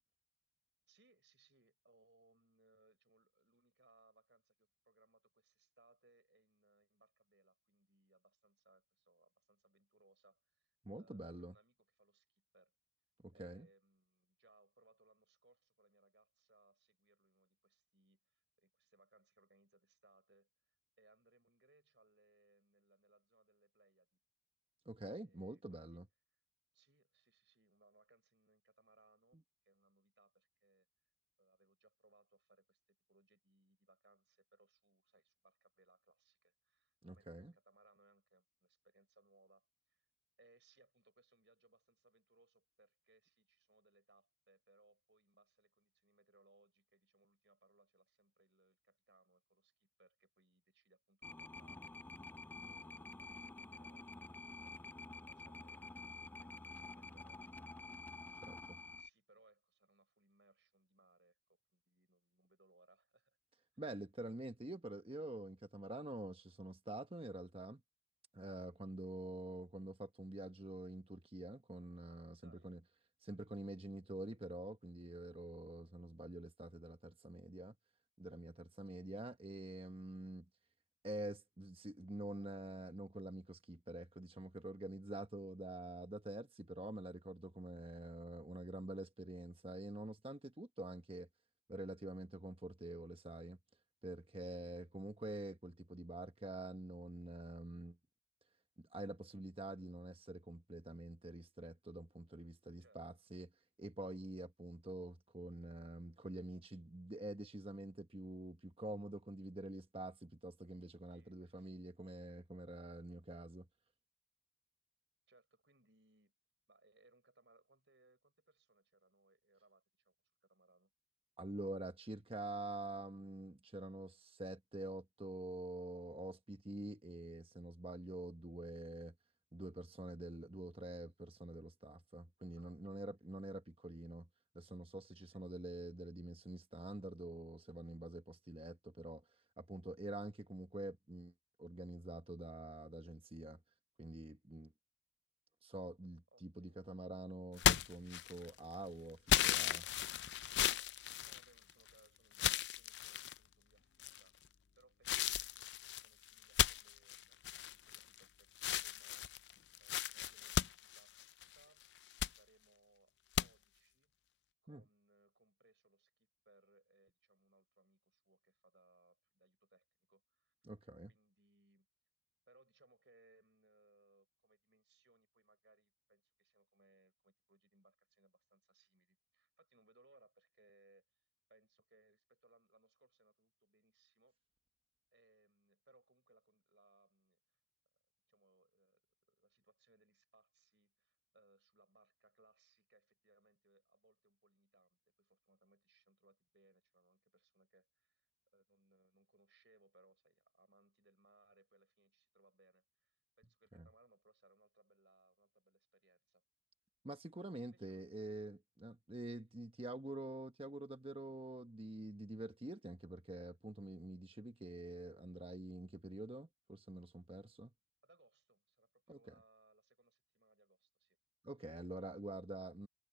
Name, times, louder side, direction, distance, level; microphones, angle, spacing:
voice 1, 0.9-12.7 13.3-20.5 21.0-24.2 25.1-25.6 25.9-26.0 26.7-29.4 29.6-30.9 31.4-40.0 40.4-52.3 52.6-55.9 56.4-58.1 58.4-63.4 63.7-63.8 72.1-72.7 94.4-94.8 102.8-103.0 111.1-111.8 115.3-116.3 116.7-120.1 120.4-120.9 132.5-133.1 135.1-135.5 146.3-146.8 150.9-159.3 159.8-161.8 162.2-164.1 164.6-170.7 171.0-171.9 172.5-181.0 181.5-184.4 185.1-187.4 188.3-189.0 189.3-198.2 198.5-206.4 207.6-208.3 218.0-221.2, right 2 dB, 90° right, 6.4 m, -71 dB
voice 2, 10.9-11.5 13.2-13.7 24.8-26.1 37.0-37.5 58.5-58.6 63.8-67.8 68.3-72.8 73.2-77.7 78.2-80.4 81.0-91.3 91.7-93.6 94.0-98.0 98.8-103.5 103.8-113.7 121.4-129.1 129.5-134.3 134.5-139.3 139.6-141.3 141.6-143.6 144.0-144.7 145.6-149.9 164.7-164.8 170.6-171.1 203.7-203.9 207.0-217.7 219.1-219.3 221.4-222.9, right 1 dB, 30° right, 1.1 m, -47 dB
sound 1, 51.2-59.1, left 3 dB, 10° left, 0.4 m, -50 dB
sound 2, 147.6-148.6 149.3-151.9 152.3-153.4 154.0-154.5 155.1-158.2 158.6-161.6 162.0-162.4 163.4-163.5, left 10 dB, 75° left, 0.4 m, -35 dB
head